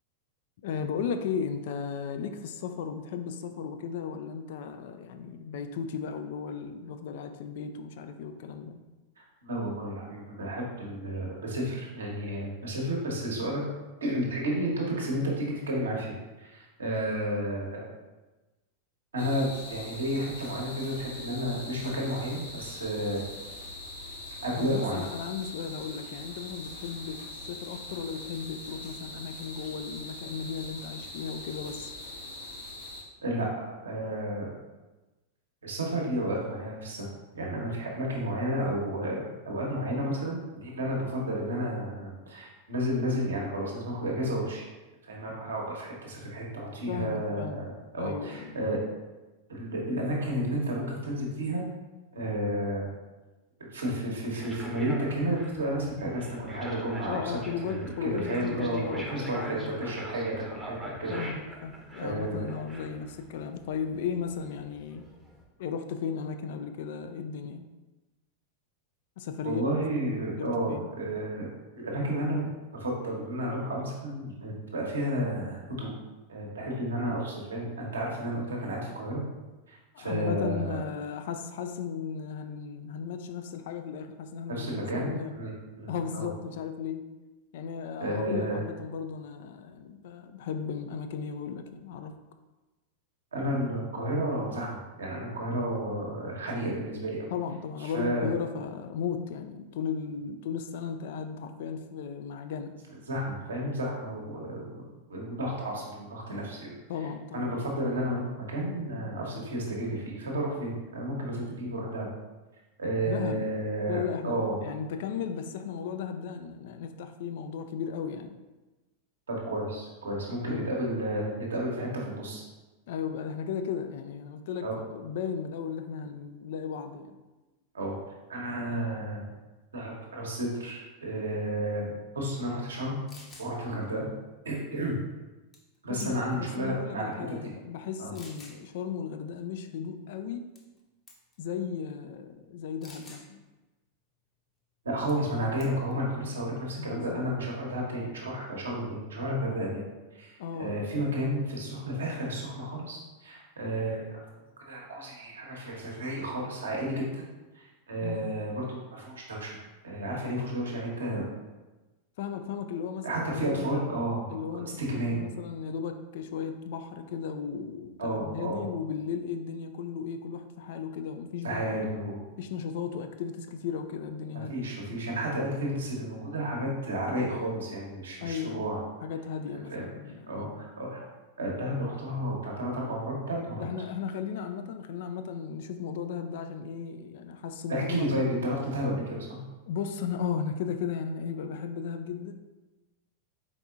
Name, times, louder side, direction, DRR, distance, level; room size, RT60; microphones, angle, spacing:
voice 1, 0.6-8.8 24.5-31.9 46.9-47.7 48.0-48.6 57.1-59.8 61.1-65.1 65.6-67.6 69.2-69.6 70.4-70.9 79.9-85.4 85.9-87.1 87.5-92.2 97.3-102.7 106.9-107.6 113.0-113.5 113.9-118.3 120.5-120.7 122.9-127.1 135.9-140.5 141.4-143.4 146.8-147.3 150.4-150.8 158.0-158.3 162.2-163.8 164.3-171.7 172.4-174.6 178.2-178.7 179.0-180.6 183.6-188.1 189.7-192.3, left 6 dB, 55° left, 8 dB, 0.3 m, -35 dB
voice 2, 9.4-13.6 14.0-17.8 19.1-23.2 24.4-25.0 33.2-34.5 35.6-37.1 37.3-44.6 45.0-48.8 49.5-51.6 52.1-52.9 53.7-57.3 57.6-61.2 62.0-62.4 69.4-71.5 71.8-75.9 76.3-79.2 79.7-80.8 84.5-85.5 85.8-86.3 88.0-88.6 93.3-97.3 97.8-98.3 103.1-106.7 107.3-112.1 112.8-114.5 119.3-122.4 124.6-124.8 127.7-128.0 128.3-129.2 129.7-133.0 133.4-134.1 134.4-135.0 135.8-137.4 138.0-138.1 144.8-149.8 150.1-154.2 154.7-157.3 157.5-159.6 159.8-161.2 163.0-165.2 168.0-168.7 171.4-172.2 174.5-178.8 179.7-179.9 180.3-181.0 181.4-183.7 187.7-189.4, right 1 dB, 70° right, -2 dB, 1.0 m, -32 dB
sound 1, 19.2-33.0, left 2 dB, 80° left, 1.3 m, -42 dB
sound 2, 54.3-65.4, right 1 dB, 10° right, 0.8 m, -45 dB
sound 3, 133.1-133.5 135.5-135.8 136.0-136.4 137.1-137.2 138.1-138.6 140.6-140.8 141.1-141.4 142.8-143.3 145.1-145.3 145.6-145.9, left 2 dB, 20° left, 0.8 m, -50 dB
4.3 x 4.2 x 2.4 m, 1.1 s
figure-of-eight pair, 90°, 0 cm